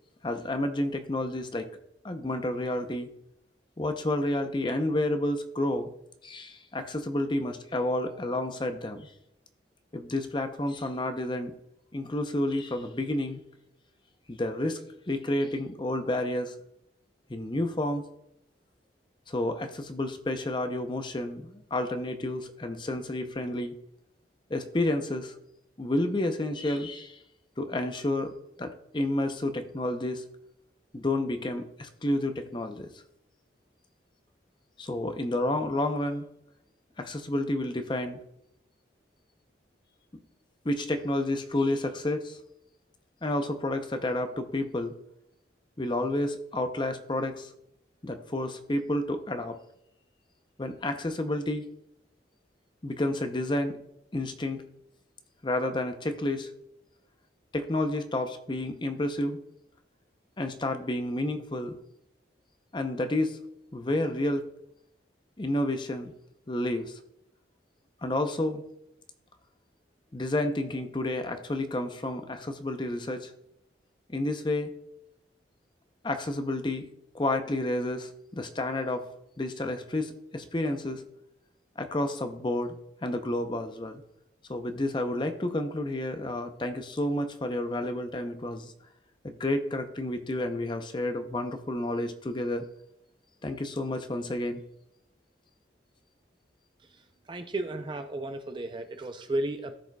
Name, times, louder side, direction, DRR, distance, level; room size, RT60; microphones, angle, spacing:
voice 1, 0.2-1.7 2.0-3.1 3.8-5.9 6.2-9.1 9.9-11.5 11.9-13.4 14.3-16.6 17.3-18.0 19.3-23.7 24.5-25.4 25.8-27.2 27.6-28.3 28.6-30.2 30.9-33.0 34.8-36.3 37.0-38.2 40.6-42.4 43.2-44.9 45.8-47.5 48.0-49.6 50.6-51.7 52.8-53.8 54.1-54.6 55.4-56.5 57.5-59.4 60.4-61.8 62.7-63.4 63.7-64.5 65.4-66.1 66.5-67.0 68.0-68.6 70.1-73.3 74.1-74.7 76.0-76.9 77.1-79.1 79.4-81.0 81.8-82.8 83.0-84.0 84.5-88.7 89.2-92.7 93.4-94.6, left 1 dB, 25° left, 7 dB, 0.6 m, -30 dB
voice 2, 97.3-99.8, right 1 dB, 25° right, 7 dB, 0.4 m, -33 dB
14.5 x 5.0 x 2.2 m, 0.78 s
head